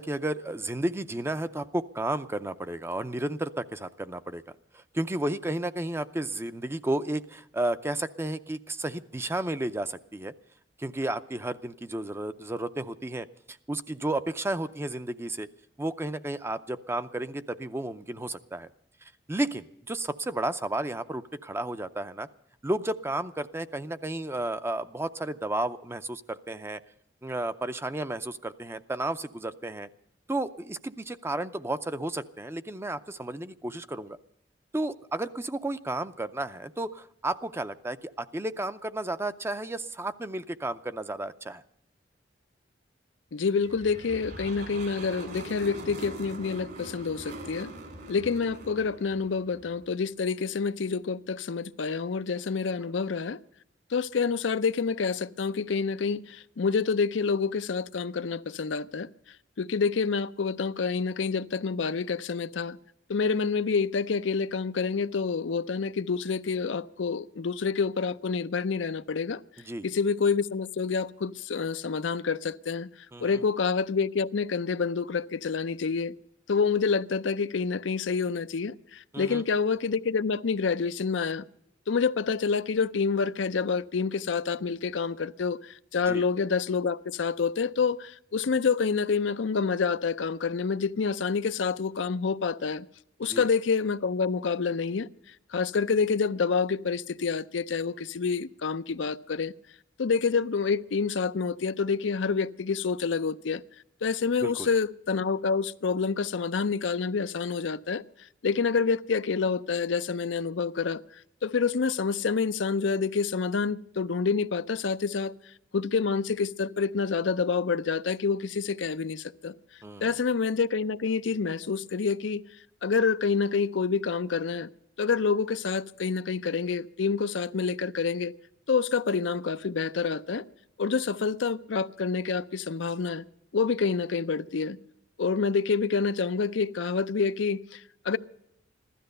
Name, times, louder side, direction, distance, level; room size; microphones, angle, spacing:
voice 1, 0.0-4.4 4.7-10.3 10.8-15.5 15.8-18.7 19.0-22.3 22.6-26.8 27.2-29.9 30.3-34.2 34.7-41.6 69.6-69.9 73.1-73.4 79.1-79.4 86.1-86.2 93.2-93.5 104.4-104.7 119.8-120.1, right 1 dB, 15° right, 0.5 m, -32 dB
voice 2, 43.3-47.7 48.1-53.4 53.9-59.1 59.6-62.8 63.1-69.4 69.8-72.9 73.2-76.1 76.5-81.4 81.9-92.9 93.2-95.1 95.5-99.5 100.0-103.6 104.0-108.0 108.4-111.0 111.4-115.3 115.7-119.5 120.0-122.4 122.8-124.7 125.0-128.3 128.7-130.4 130.8-133.2 133.5-134.8 135.2-138.2, left 5 dB, 85° left, 0.5 m, -27 dB
sound 1, 43.6-50.0, right 2 dB, 60° right, 2.4 m, -42 dB
15.5 x 13.0 x 6.6 m
head